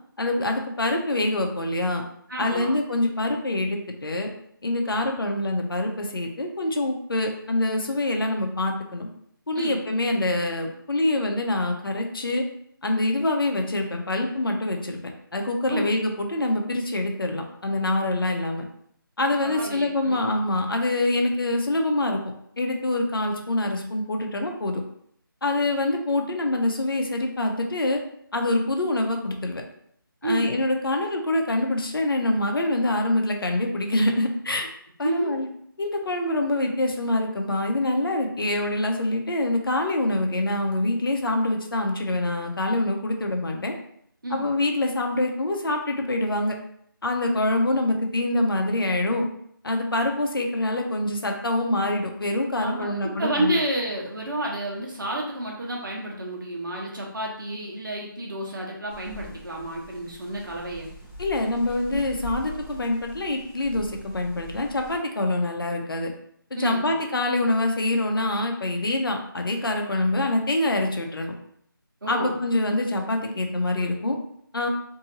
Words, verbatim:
அதுக்கு அதுக்கு பருப்பு வேக வைப்போம் இல்லையா? ஆமா. அதுலேருந்து கொஞ்சம் பருப்ப எடுத்துட்டு, இந்த காரக்குழம்புல அந்த பருப்ப சேர்த்து, கொஞ்சம் உப்பு, அந்த சுவையெல்லாம் நம்ம பார்த்துக்கணும். புளி ம். எப்பவுமே அந்த புளிய வந்து நான் கரைச்சு, அந்த இதுவாவே வச்சிருப்பேன். பல்ப் மட்டும் வச்சிருப்பேன். அது குக்கர்ல ஓ! வேக போட்டு நம்ம பிரிச்சு எடுத்துரலாம். அந்த நாரெல்லாம் இல்லாம. அது வந்து பரவாயில்லையே! சுலபமா ம். ஆமா. அது எனக்கு சுலபமா இருக்கும். எடுத்து ஒரு கால் ஸ்பூன், அரை ஸ்பூன் போட்டுட்டோம்னா போதும். அது வந்து போட்டு நம்ம அந்த சுவைய சரி பார்த்துட்டு, அது ஒரு புது உணவா குடுத்துருவேன். அ ம். என்னோட கணவர் கூட கண்டுபிடிச்சுட்டா, ஆனா என்னோட மகள் வந்து ஆரம்பத்தில கண்டே பிடிக்கல. "பரவால்ல, இந்த குழம்பு ரொம்ப வித்தியாசமா இருக்குப்பா. இது நல்லா இருக்கே!" அப்படிலாம் சொல்லிட்டு, இந்த காலை உணவுக்கு ஏன்னா அவங்க வீட்லயே சாப்பிட வச்சு தான் அனுப்பிச்சுடுவேன். நான் காலை உணவு குடுத்து விட மாட்டேன். அப்போ ம். வீட்ல சாப்பிட வைக்கவும் சாப்பிட்டுட்டு போயிடுவாங்க. அந்த குழம்பும் நமக்கு தீர்ந்த மாதிரி ஆயிடும். அது பருப்பும் சேர்க்கறனால கொஞ்சம் சத்தாவும் மாறிடும். வெறும் ஆமா. காரக்குழம்புனா இப்ப கூட வந்து வெறும் அத வந்து சாதத்துக்கு மட்டும் தான் பயன்படுத்த முடியுமா? இல்ல சப்பாத்தி, இல்ல இட்லி, தோசை அதுக்கெல்லாம் பயன்படுத்திக்கலாமா? இப்ப நீங்க சொன்ன கலவைய? இல்ல நம்ம வந்து சாதத்துக்கும் பயன்படுத்தலாம், இட்லி, தோசைக்கும் பயன்படுத்தலாம். சப்பாத்திக்கு அவ்வளோ நல்லா இருக்காது. இப்ப ம். சப்பாத்தி காலை உணவா செய்றோம்னா, இப்ப இதே தான். அதே காரக்குழம்பு. ஆனா தேங்காய் அரைச்சு விட்டுறணும். ஓ! அப்ப கொஞ்சம் வந்து சப்பாத்திக்கு ஏத்த மாரி இருக்கும். ஆ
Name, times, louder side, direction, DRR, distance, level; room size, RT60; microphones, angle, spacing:
voice 1, 0.2-2.0 2.4-4.3 4.6-9.1 9.5-12.4 12.8-15.0 15.3-18.6 19.2-22.2 22.6-24.8 25.4-28.0 28.3-29.6 30.2-34.7 35.0-35.5 35.8-43.7 44.3-46.5 47.0-49.3 49.6-53.5 61.2-66.1 66.5-71.3 72.1-74.2 74.5-74.7, left 1 dB, 75° left, 2 dB, 0.7 m, -25 dB
voice 2, 2.3-2.8 9.5-9.8 15.7-15.9 19.2-20.2 30.2-30.6 35.0-35.4 44.2-44.4 52.6-60.9 66.6-66.9 72.0-72.4, right 1 dB, 60° right, -2 dB, 1.0 m, -30 dB
sound 1, 58.9-65.0, equal, 10° right, 0.6 m, -43 dB
2.7 x 2.6 x 2.7 m, 0.68 s
figure-of-eight pair, 165°, 12 cm